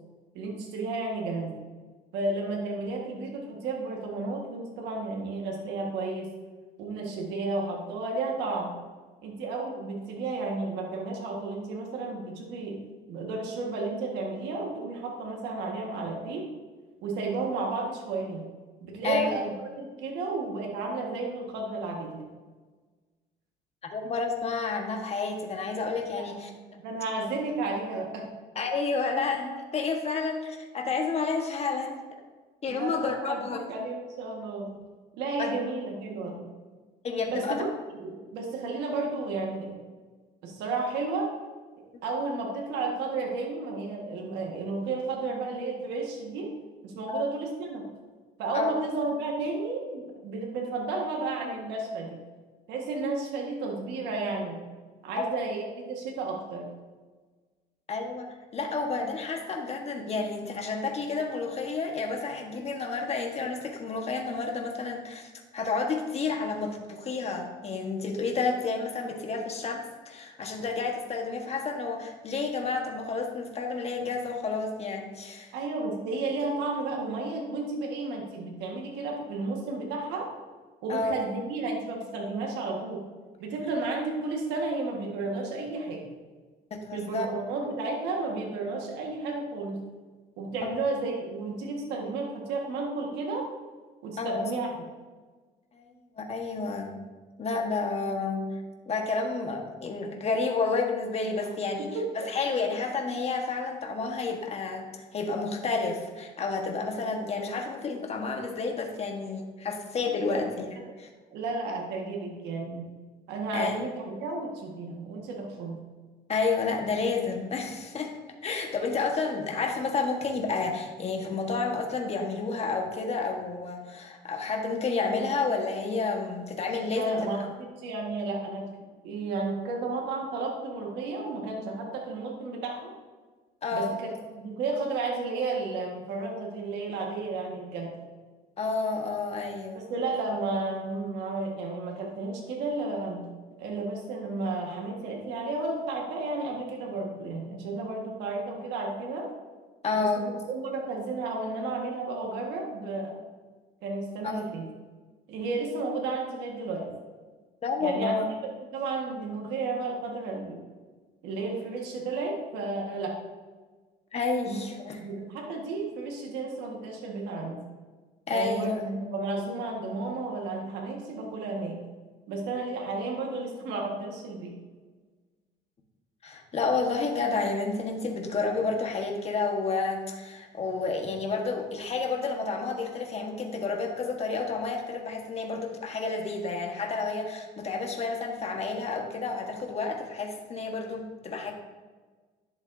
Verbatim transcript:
اللي بتشتريها يعني جاهزة. فلما تعمليها في البيت وتحطيها في برطمانات، وانت طبعا يعني غسلاها كويس ومنشفاها وحطاها ليها طعم. انت اول بتسيبيها يعني ما بتعمليهاش على طول، انت مثلا بتشوفي مقدار الشوربه اللي انت هتعمليها وتقومي حاطه مثلا عليها معلقتين وسايباهم مع بعض شويه، بتلاقيها بقى ايوه. اتخلت كده وبقت عامله زي الخضره العاديه. اول مره اسمعها عنها في حياتي، ده انا عايزه اقول لك يعني. ده انا هعزمك عليها بقى. ايوه، لا محتاجه فعلا اتعزم عليها فعلا يا لا اما لا هعزمك اجربها. عليها ان شاء الله. لا هي جميله حلوه. هي بس بتبقى تحفه. بس خلينا برضو يعني الصراحه حلوه. اول ما بتطلع الخضره تاني، ما هي الم- الملوخيه الخضراء بقى اللي هي الفريش دي مش موجوده طول السنه. فاول ما اه. بتظهر بقى تاني بن- بنفضلها بقى عن الناشفه دي. تحس ان الناشفه دي تصبيره يعني، عايزه يديك الشتاء اكتر. ايوه، لا وبعدين حاسه بجد يعني انت عشان تاكلي كده ملوخيه، يعني مثلا هتجيبي النهارده، يعني انت لو نفسك في الملوخيه النهارده مثلا هتقعدي كتير على ما تطبخيها، يعني انت بتقولي تلات ايام مثلا بتسيبيها في الشمس عشان ترجعي تستخدميها. فحاسه انه ليه يا جماعه؟ طب ما خلاص نستخدم اللي هي جاهزه وخلاص يعني. ايوه بس هي ليها طعم بقى مميز، وانت بقى ايه، ما انت بتعملي كده في الموسم بتاعها اه. وبتخزنيها، انت ما بتستخدميهاش على طول. بتفضل عندك طول السنه، هي ما بيجرالهاش اي حاجه. في بتهزري؟ البرطمانات بتاعتها ما بيجراش اي حاجه خالص. وبتعملوها زي وتيجي تستخدميها بتحطيها في منخل كده اه. وتستخدميها عادي. ايوه ايوه. لا ده ده كلام غريب والله بالنسبه لي، بس يعني بس حلو، يعني حاسه ان هي فعلا طعمها هيبقى هيبقى مختلف، او هتبقى مثلا يعني مش عارفه ممكن يبقى طعمها عامل ازاي، بس يعني حساسه دلوقتي يعني. لا لا هتعجبك يعني. انا هعزمك عليها وتشوفيها وانت اللي تحكمي. ايوه، لا ده لازم. طب انت اصلا عارفه مثلا ممكن يبقى يعني في المطاعم اصلا بيعملوها او كده، او او حد ممكن يعملها، ولا هي تتعمل لازم ما ما تبقى؟ اعتقدش يعني، لا انا في يعني في كذا مطعم طلبت ملوخيه وما كانش حتى في الموسم بتاعها. بس اه. كانت ملوخيه خضراء عادي اللي هي المفرطه دي اللي هي العاديه يعني الجاهزه. اه. اه. ايوه. بس لا لا ما, ما يعني ما اكلتهاش كده الا الا بس لما حماتي قالت لي عليها، وانا كنت عارفاها يعني قبل كده برضو يعني عشان انا برضو بتاعتها وكده عارفينها. بس اه. كنت اول مره اخزنها او ان انا اعملها بقى واجرب. كان السنه اللي اه. فاتت. هي لسه موجوده عندي لغايه دلوقتي. لا يعني والله. عندي بس طبعا الملوخيه بقى الخضراء اللي هي الفريش طلعت فلا. لسه ايوه. عندي بس حتى دي الفريش دي لسه ما جبتهاش في البيت عندي. يعني برضه ايوه. لما ببقى معزومة عند ماما ولا عند حماتي باكلها هناك. بس انا حاليا برضه لسه ما عملتهاش في البيت. لا والله جدع يا بنتي ان انت بتجربي برضو حاجات كده، و ويعني برضو الحاجه برضو لما طعمها بيختلف، يعني ممكن تجربيها بكذا طريقه وطعمها يختلف، بحس ان هي برضو بتبقى حاجه لذيذه، يعني حتى لو هي متعبه شويه مثلا في عمايلها او كده وهتاخد وقت، فحاسس ان هي برضو بتبقى حاجه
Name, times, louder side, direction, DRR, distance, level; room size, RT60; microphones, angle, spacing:
voice 1, 0.3-1.5 2.1-6.3 6.8-8.7 9.2-12.8 13.1-16.5 17.0-18.4 18.8-22.2 26.1-26.3 26.8-28.3 32.7-34.7 35.2-36.4 37.3-37.7 38.0-39.8 40.4-41.3 42.0-46.5 46.8-47.8 48.4-52.2 52.7-54.6 55.0-56.7 75.5-80.3 80.8-83.0 83.4-86.1 86.9-89.8 90.4-93.4 94.0-94.7 101.8-102.0 110.3-110.5 110.8-110.9 111.3-112.9 113.3-115.8 126.9-128.7 129.0-132.9 133.7-134.1 134.4-137.9 139.7-143.3 143.6-149.3 150.0-153.2 153.8-154.6 155.3-156.9 157.8-158.1 158.7-160.6 161.2-163.1 164.5-164.6 165.0-167.6 168.3-171.8 172.3-174.5, right 3 dB, 90° right, 0 dB, 1.6 m, -32 dB
voice 2, 23.8-26.5 28.5-32.0 32.6-33.6 35.4-35.5 37.0-37.6 47.1-47.2 48.5-48.7 55.2-55.4 57.9-75.5 80.9-81.2 86.8-87.3 90.6-90.7 94.2-94.4 95.7-95.8 96.2-96.9 97.4-98.6 98.9-101.9 102.1-110.7 111.0-111.1 113.5-113.8 116.3-118.1 118.4-127.2 133.6-133.9 138.6-139.9 149.8-150.3 154.2-154.5 157.6-158.3 164.1-165.0 168.3-168.8 176.2-191.5, left 4 dB, 40° left, 3 dB, 1.4 m, -30 dB
10.5 x 7.4 x 2.7 m, 1.4 s
cardioid pair, 110°, 17 cm